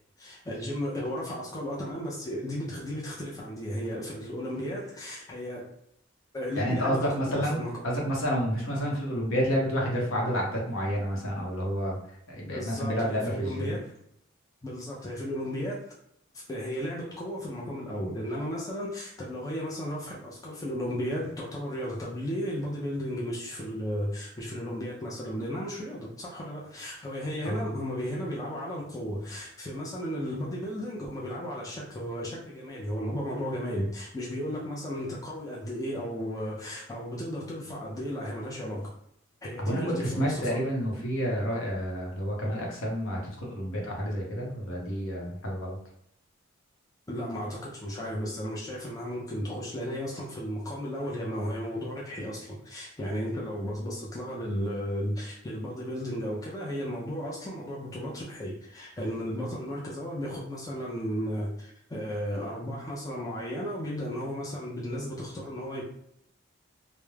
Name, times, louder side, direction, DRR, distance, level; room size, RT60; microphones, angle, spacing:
voice 1, 0.2-5.7 6.3-7.8 12.4-13.9 14.6-15.9 16.5-38.9 39.4-40.6 47.1-65.8, equal, 15° left, -4 dB, 0.4 m, -34 dB
voice 2, 6.6-12.0 12.3-13.8 27.4-27.8 39.6-45.8, equal, 70° left, -1 dB, 0.8 m, -29 dB
2.2 x 2.0 x 3.1 m, 0.73 s
head